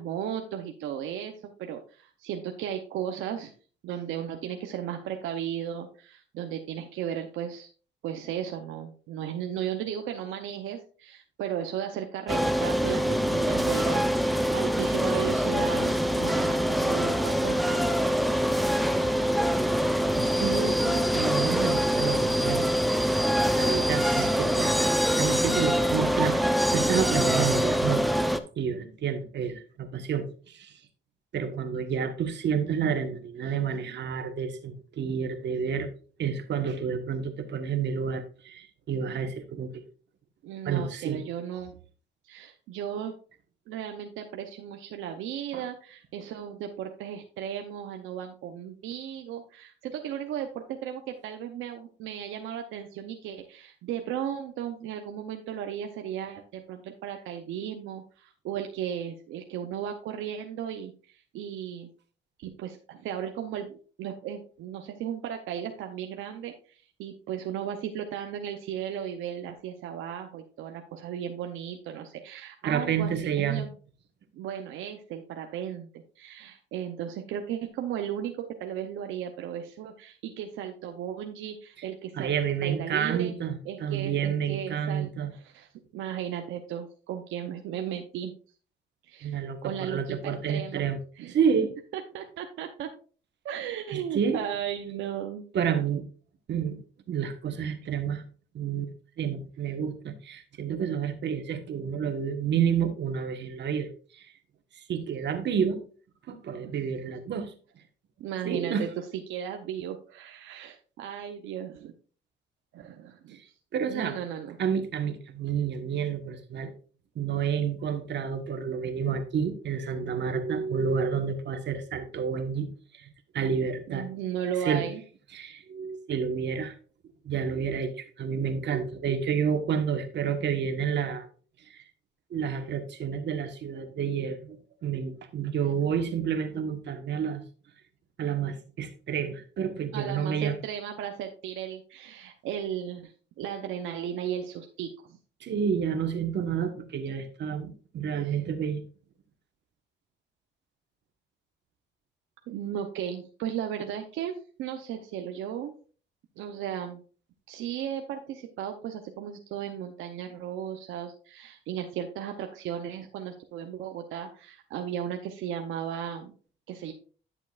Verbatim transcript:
motos y todo eso, pero siento que hay cosas donde uno tiene que ser más precavido, donde tienes que ver pues, pues eso, no, no es, no, yo no te digo que no manejes, pero eso de hacer carretera. Y yo entiendo, es una pasión, pero cuando ya tú sientes la adrenalina de manejar, de sentir, de ver, es cuando tú de pronto te pones en mi lugar y vas a decir como que, bueno, No, cielo, sí, yo no, yo realmente aprecio mucho la vida, esos deportes extremos eh, no van conmigo. Siento que el único deporte extremo que tal vez me ha, me ha llamado la atención y que de pronto en algún momento lo haría sería de pronto el paracaidismo o el que, el que uno va corriendo y, y, y pues se abre como el, no, eh, no sé si es un paracaídas también grande y pues uno va así flotando en el cielo y ve así hacia abajo y todas las cosas bien bonito, no sé, algo parapente así se es llama. lo, bueno, ese, el parapente. Entonces creo que es como el único que tal vez lo haría, pero eso, y que salto bungee, el que Ay, a salto mí me caída libre, encanta, es que, también es me que sal, encanta. imagínate tú con quién me, me metí, Una loca con la por los loquita deportes extrema. extremos. Sí, es que Ay, no. para mí mm, las cosas extremas mm, sí, no, me gustan. Siento que son experiencias que uno lo vive mínimo una vez en la vida. Si quedas vivo, pues puedes vivir las dos. ¿Sí? Imagínate tú si quedas vivo. Ay, Dios. Pero, o No, sea, no, no, no. a mí, a mí, a mí, a mí en lo personal, no he encontrado por lo mínimo aquí en Santa Marta un lugar donde pueda hacer salto bungee a libertad. No lo Si, hay. si lo hubiera, ya lo hubiera hecho. A mí me encanta. De hecho, yo cuando espero que vienen la- las atracciones de la ciudad de hierro, me- yo voy simplemente a montarme a las, a las más extremas, pero pues A ya la no me más llama. extrema para sentir el, el, la adrenalina y el sustico. Sí, ya no siento nada porque ya está realmente bella. Mm, Ok, pues la verdad es que no sé, cielo, yo, o sea, sí he participado, pues así como estuve en montañas rusas, en ciertas atracciones, cuando estuve en Bogotá, había una que se llamaba, que se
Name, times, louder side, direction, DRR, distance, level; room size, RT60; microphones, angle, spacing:
voice 1, 0.0-3.5 3.8-7.7 8.0-17.9 33.4-33.6 40.4-41.7 42.2-43.1 43.7-61.9 62.4-73.7 74.3-82.3 82.6-83.3 83.7-88.3 89.1-89.4 89.6-91.4 91.9-92.9 93.4-95.4 108.2-108.9 109.3-111.9 112.7-113.4 113.9-114.6 123.9-125.0 139.9-143.1 143.4-145.2 148.2-148.4 152.5-155.7 156.4-157.0 157.5-166.3 166.7-166.9, right 9 dB, 85° right, 4 dB, 0.7 m, -35 dB
sound 1, 12.3-28.4, equal, ahead, 0.6 m, -24 dB
voice 2, 20.2-22.7 23.0-23.1 23.6-28.0 28.6-30.8 31.3-35.9 36.2-39.7 40.6-41.2 45.5-45.6 72.6-73.7 82.1-85.3 89.2-91.0 91.3-91.7 93.9-94.4 95.5-96.0 96.5-96.8 97.1-98.2 98.5-104.3 104.7-105.8 106.3-107.5 108.4-108.9 113.7-114.2 114.6-116.7 117.1-122.7 122.9-123.1 123.3-124.0 124.6-124.8 125.3-126.7 127.2-131.3 131.7-131.8 132.3-134.6 134.8-137.4 138.2-140.6 145.4-148.8, right 7 dB, 65° right, 7 dB, 1.3 m, -29 dB
11.0 x 7.0 x 2.4 m, 0.39 s
cardioid pair, 90°, 20 cm